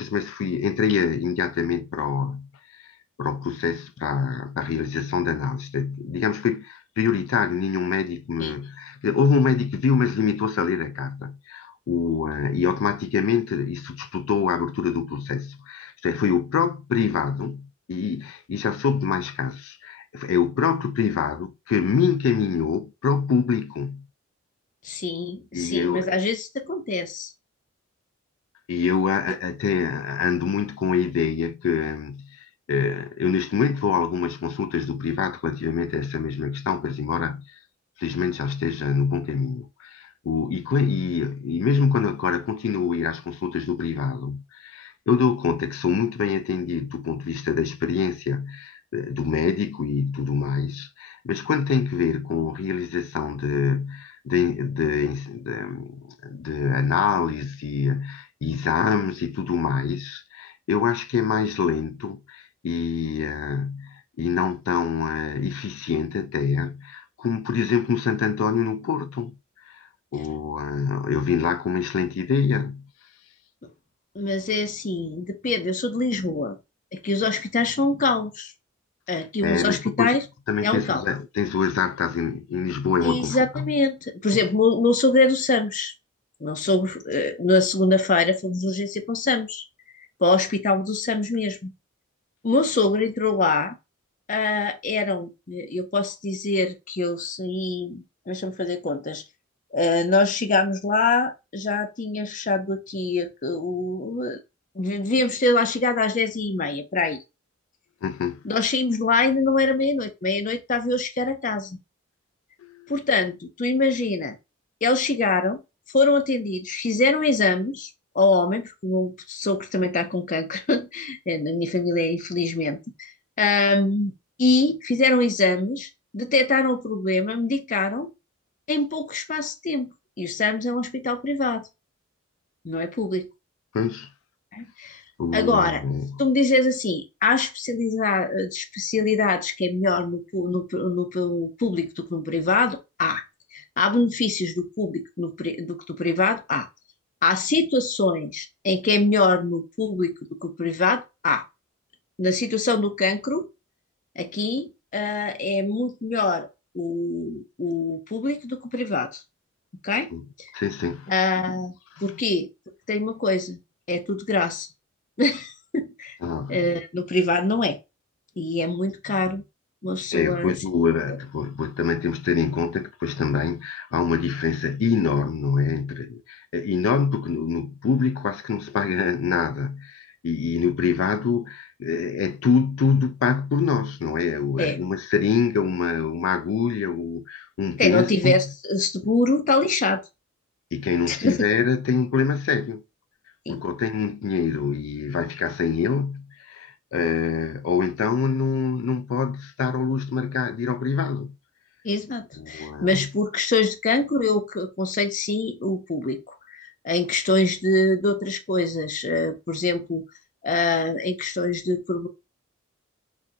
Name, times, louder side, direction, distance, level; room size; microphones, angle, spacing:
voice 1, 0.0-2.8 3.2-24.1 25.5-26.2 28.7-37.6 38.0-69.3 69.7-72.8 79.4-80.2 80.5-83.7 84.3-84.4 108.0-108.4 112.6-112.9 133.7-134.1 135.2-136.2 160.1-160.3 160.5-161.1 161.5-161.6 162.0-162.2 166.2-166.7 170.1-188.4 190.7-192.8 193.5-201.3 202.4-203.1, left 6 dB, 85° left, 0.3 m, -25 dB
voice 2, 24.8-27.3 74.2-76.6 76.9-78.5 79.1-80.2 80.6-81.0 83.0-85.9 86.4-89.7 90.2-91.7 92.4-93.8 94.3-99.2 99.7-104.4 104.8-107.2 108.4-111.8 112.9-114.3 114.8-115.6 115.9-117.9 118.1-123.1 123.4-124.1 124.4-125.9 126.1-128.1 128.7-129.9 130.2-131.6 132.6-133.3 134.5-135.0 135.3-135.8 136.2-143.2 143.5-146.7 147.2-150.1 150.4-151.4 152.2-153.5 154.2-156.5 156.7-159.2 159.8-160.1 160.4-160.5 161.1-161.7 162.0-162.5 162.9-163.6 163.9-164.7 165.2-166.2 166.5-167.8 168.4-169.4 169.8-170.6 184.6-184.8 187.8-190.0 191.1-191.4 193.5-193.6 201.8-210.0 210.4-212.1, left 3 dB, 40° left, 0.5 m, -24 dB
4.1 x 2.5 x 2.6 m
head